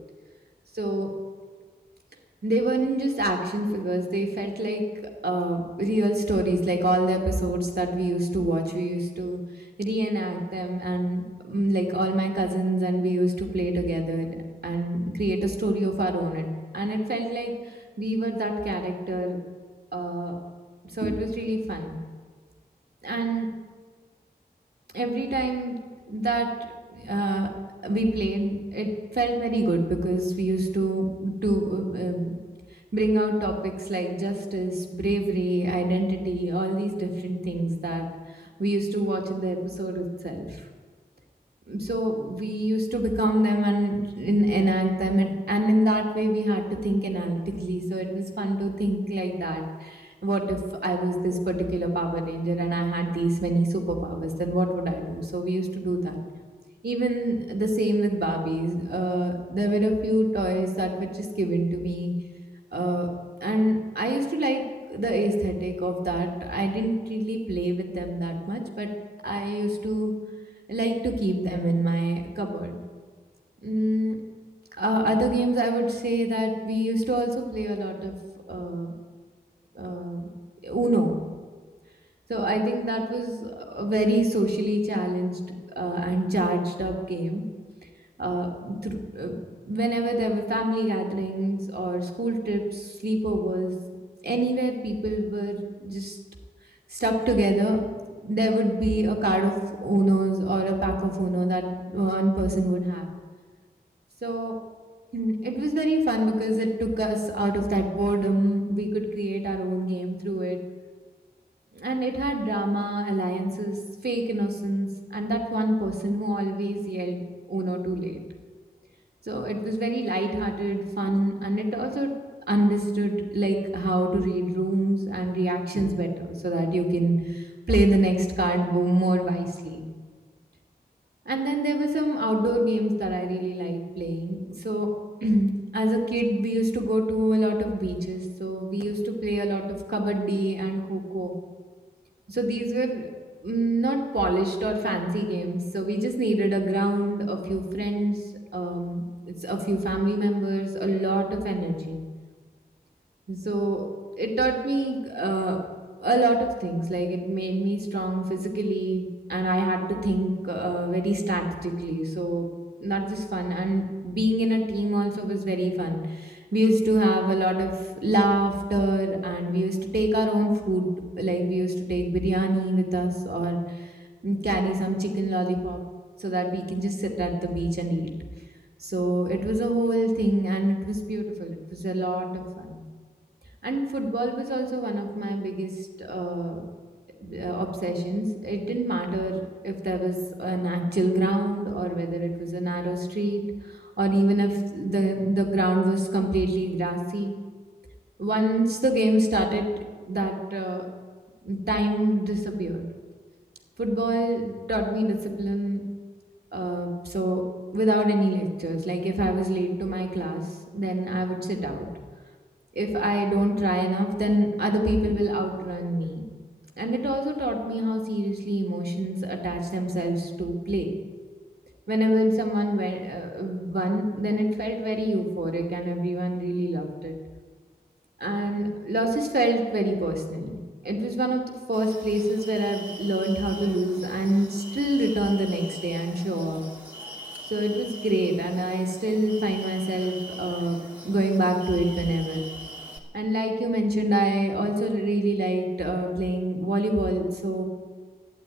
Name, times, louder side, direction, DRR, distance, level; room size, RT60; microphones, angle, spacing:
voice 1, 0.7-1.1 2.4-4.8 5.2-9.4 9.8-14.3 14.6-16.5 16.7-17.5 18.0-19.4 19.9-20.4 20.9-22.0 23.0-23.5 24.9-25.8 26.1-26.5 26.9-27.5 27.8-32.3 32.9-38.1 38.6-40.6 41.7-56.2 56.8-62.1 62.7-63.1 63.4-68.9 69.2-70.1 70.7-72.8 73.6-74.2 74.8-78.1 78.5-78.9 79.7-80.3 80.6-81.2 82.3-85.4 85.8-87.4 88.2-89.3 89.6-93.7 94.2-96.2 96.9-97.8 98.2-99.6 99.8-103.1 104.2-104.6 105.1-110.6 111.7-113.8 114.0-117.2 117.5-118.2 119.3-122.2 122.5-129.9 131.3-134.9 135.2-139.6 139.9-141.3 142.3-143.1 143.4-148.2 148.5-152.0 153.3-153.9 154.2-155.6 156.0-162.5 162.8-173.6 174.2-175.8 176.2-178.1 178.8-182.8 183.6-185.7 186.0-186.6 187.2-193.4 193.7-197.3 198.2-199.7 200.1-200.9 201.4-202.9 203.8-205.8 206.5-207.4 207.7-210.4 210.7-211.9 212.8-216.3 216.8-220.9 221.9-227.1 228.2-230.5 230.8-236.6 237.5-242.4 243.1-247.6, right 1 dB, 70° right, 1 dB, 2.6 m, -26 dB
sound 1, 231.7-243.0, right 1 dB, 10° right, 2.7 m, -42 dB
12.5 x 11.0 x 9.0 m, 1.5 s
wide cardioid pair, 60°, 17 cm